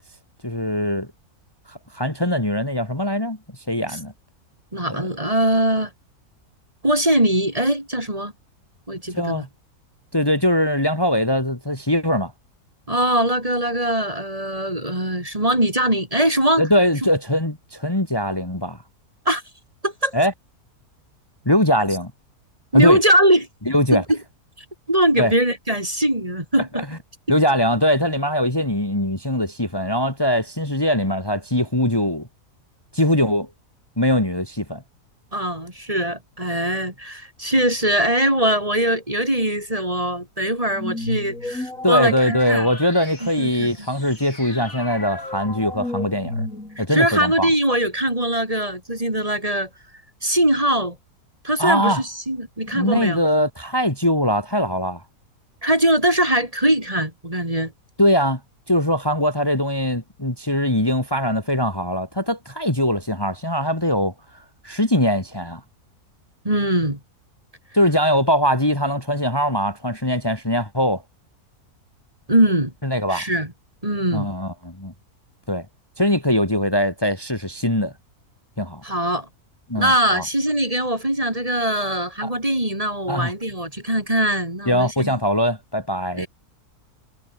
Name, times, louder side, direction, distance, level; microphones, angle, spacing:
voice 1, 0.4-1.1 1.7-3.4 3.7-4.1 4.9-5.1 9.1-9.5 10.1-12.3 16.6-18.8 20.1-20.3 21.4-22.1 22.7-23.0 23.7-24.0 25.2-25.3 26.7-26.8 27.3-32.3 32.9-33.5 34.0-34.8 41.8-46.5 46.8-47.5 51.6-52.0 52.7-55.0 58.0-58.4 58.7-64.1 64.6-65.6 67.7-71.0 72.8-73.2 74.1-74.9 75.5-75.7 76.0-77.9 78.6-78.8 79.7-80.2 82.2-82.3 83.1-83.3 84.7-86.3, equal, 15° left, 2.9 m, -21 dB
voice 2, 4.7-5.9 6.8-8.3 8.9-9.5 12.9-16.6 19.3-19.4 19.8-20.1 22.7-23.5 23.9-24.2 24.9-26.8 27.3-27.4 35.3-42.7 43.2-43.7 46.8-49.7 50.2-51.0 51.4-53.2 55.6-57.7 66.4-67.0 72.3-72.7 73.1-73.5 73.8-74.3 78.8-79.3 79.7-85.2 86.2-86.3, right 1 dB, 20° right, 4.1 m, -21 dB
sound 1, 40.7-47.0, left 2 dB, 60° left, 7.2 m, -33 dB
omnidirectional pair, 1.7 m